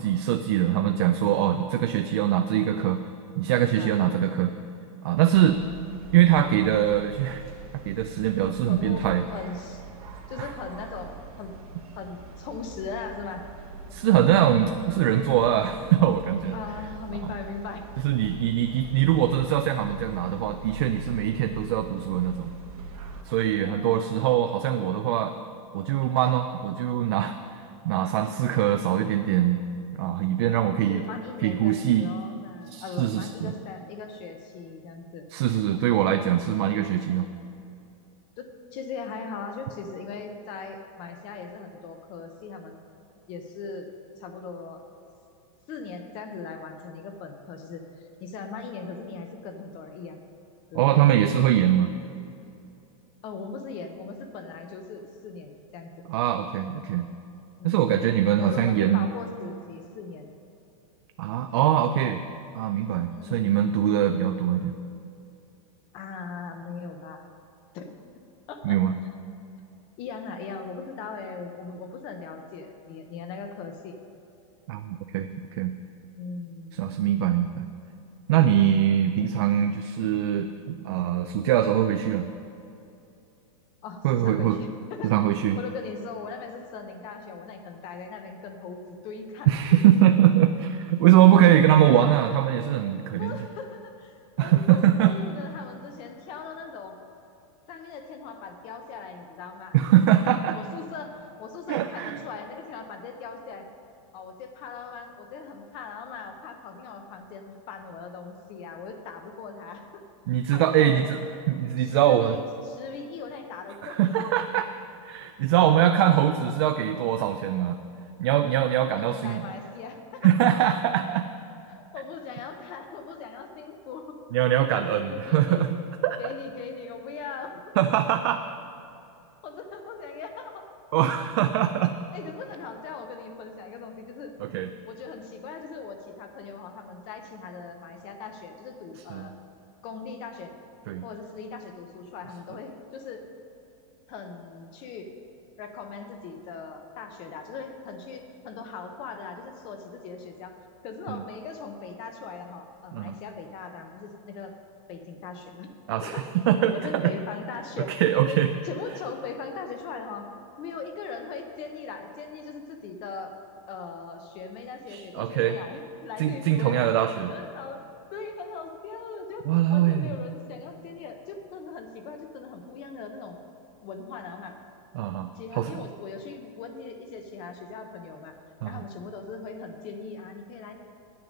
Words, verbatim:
自己设计的，他们讲说哦，你这个学期要拿这一个科，你下个学期要拿这个科，啊，但是因为他给的他给的时间表是很变态，就是很那种很很充实啊，是吧？是很那种不是人做的，我感觉。啊，明白明白。就是你你你你你如果真的是要像他们这样拿的话，的确你是每一天都是要读书的那种，所以很多时候好像我的话，我就慢哦，我就拿拿三四科少一点点。啊，以便让我可以可以呼吸，是是是，一个学期这样子。是是是，对我来讲是慢一个学期哦。就其实也还好啊，就其实因为在马来西亚也是很多科系，他们也是差不多四年这样子来完成一个本科。其实你虽然慢一点，可是你还是跟很多人一样。哦，他们也是会延吗？呃，我们不是延，我们是本来就是四年这样子。啊 ，OK OK， 但是我感觉你们好像延。啊，哦 ，OK， 啊，明白，所以你们读的比较多一点。啊，没有吧？没有吗？一样啊，一样，我不知道诶，我我不是很了解你你的那个科系。啊 ，OK OK， 嗯，是啊，是明白明白。那你平常就是呃暑假的时候会回去啊？哦，会会会，时常回去。我都跟你说，我那边是森林大学，我那里能待在那边跟猴子对抗。为什么不可以跟他们玩呢、啊？他们也是很可怜。他们之前跳的那种上面的天花板掉下来，你知道吗？我宿舍，我宿舍看得出来，那个天花板直接掉下来。哦，我直接怕到嘛，我直接很怕，然后嘛，我怕跑进我房间翻我的东西啊，我又打不过他。你知道，哎、欸，你知你知道我。十 v 一我那里打得过。你知道我们要看猴子是要给多少钱吗？你要你要你要感到幸福。我不想要看，我不想要幸福。你要你要感恩。给你给你，我不要。我真的不想要。哎、欸，可是很好笑，我跟你分享一个东西，就是 ，OK， 我觉得很奇怪，就是我其他朋友哈，他们在其他的马来西亚大学，就是读呃公立大学或者是私立大学读书出来，他们都会就是很去。recommend 自己的大学的、啊，就是很去很多好话的啊，就是说起自己的学校。可是呢，每一个从北大出来的哈，呃，马来西亚北大当然不是那个北京大学，啊，我是北方大学。OK OK。全部从北方大学出来的哈，没有一个人会建议来，建议就是自己的呃学妹那些学弟来来进进同样的大学。很好，对，很好笑的，就完全没有人想要建议，就真的很奇怪，就真的很不一样的那种文化，然后嘛。啊，其他因为我我有去问一些一些其他学校的朋友嘛，然后他们全部都是会很建议啊，你可以来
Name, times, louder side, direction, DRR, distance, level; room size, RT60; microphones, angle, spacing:
voice 1, 0.0-3.0 3.4-4.5 5.0-5.6 6.1-7.4 7.8-9.2 10.4-10.5 13.9-16.6 17.2-17.3 18.0-22.5 23.2-25.3 25.7-27.4 27.8-29.6 30.0-31.0 31.4-32.1 32.7-33.5 35.3-37.3 50.8-51.9 56.1-57.1 57.6-59.1 61.2-62.2 62.5-64.7 68.6-68.9 74.7-75.7 76.8-77.7 78.3-82.3 84.0-84.6 85.0-85.6 89.5-93.4 94.4-95.1 99.7-100.6 101.7-102.2 110.3-111.2 111.5-112.4 113.8-114.7 115.0-117.8 118.2-119.4 120.2-121.3 124.3-125.7 126.0-126.2 127.8-128.4 130.9-131.9 134.4-134.7 139.1-139.3 140.9-141.0 151.1-151.2 152.9-153.1 155.9-157.1 157.9-158.5 164.9-165.6 166.2-167.3 169.5-170.1 174.9-175.7 178.6-178.8, right 11 dB, 45° right, 8 dB, 0.4 m, -22 dB
voice 2, 3.7-4.2 5.3-5.7 8.6-9.8 10.3-11.5 11.9-13.5 16.5-17.9 23.4-24.4 30.6-35.3 38.4-38.5 38.7-42.8 43.3-43.9 44.2-44.8 45.7-50.2 50.7-50.9 53.2-56.1 57.6-60.3 63.1-63.6 65.9-67.3 67.7-68.0 68.5-68.8 70.0-73.9 76.2-77.0 83.8-85.1 85.6-89.6 91.4-91.6 91.9-92.1 93.2-97.0 97.7-99.9 100.5-103.7 104.1-110.0 110.3-111.1 111.8-114.0 115.7-115.8 118.9-120.3 121.7-124.2 124.7-125.7 126.2-127.8 129.4-130.6 132.1-134.3 134.9-139.3 139.8-140.5 141.0-143.3 144.1-145.1 145.6-150.6 150.8-154.5 154.9-155.7 156.0-156.2 156.7-158.0 158.3-163.3 163.7-166.9 167.3-167.8 168.1-173.4 173.8-174.6 175.3-178.3 178.6-180.7, left 5 dB, 30° left, 6 dB, 0.8 m, -39 dB
sound 1, 5.3-23.2, right 3 dB, 85° right, 1.5 m, -42 dB
9.5 x 8.9 x 5.2 m, 2.7 s
supercardioid pair, 170°, 18 cm